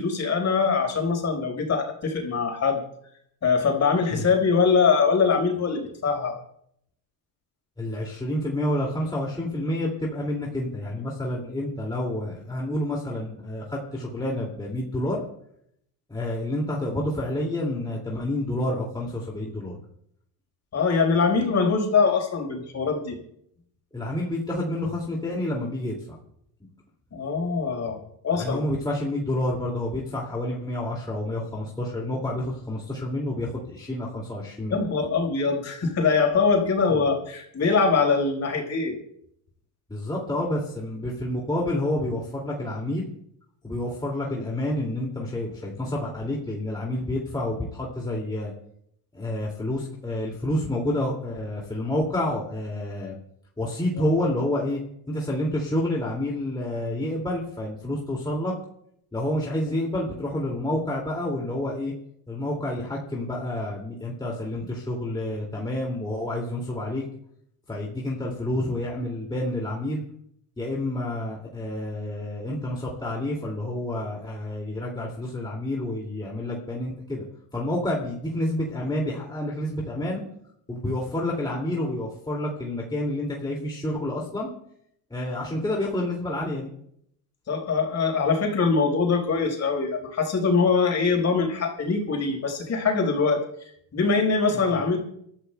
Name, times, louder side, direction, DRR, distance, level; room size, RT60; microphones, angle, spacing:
voice 1, 0.0-2.8 3.4-6.4 20.7-23.2 27.1-28.0 28.2-28.6 34.7-39.0 87.5-95.0, left 5 dB, 35° left, 2 dB, 4.6 m, -23 dB
voice 2, 7.8-15.2 16.1-19.8 23.9-26.2 28.3-34.9 36.9-37.0 39.9-43.0 43.6-48.5 49.1-53.1 53.6-54.8 55.1-58.5 59.1-61.9 62.3-67.0 67.7-70.0 70.6-77.2 77.5-80.2 80.7-84.5 85.1-86.7 94.7-94.8, left 1 dB, 10° left, -3 dB, 2.4 m, -29 dB
29.0 x 13.5 x 2.3 m, 0.72 s
cardioid pair, 120°, 43 cm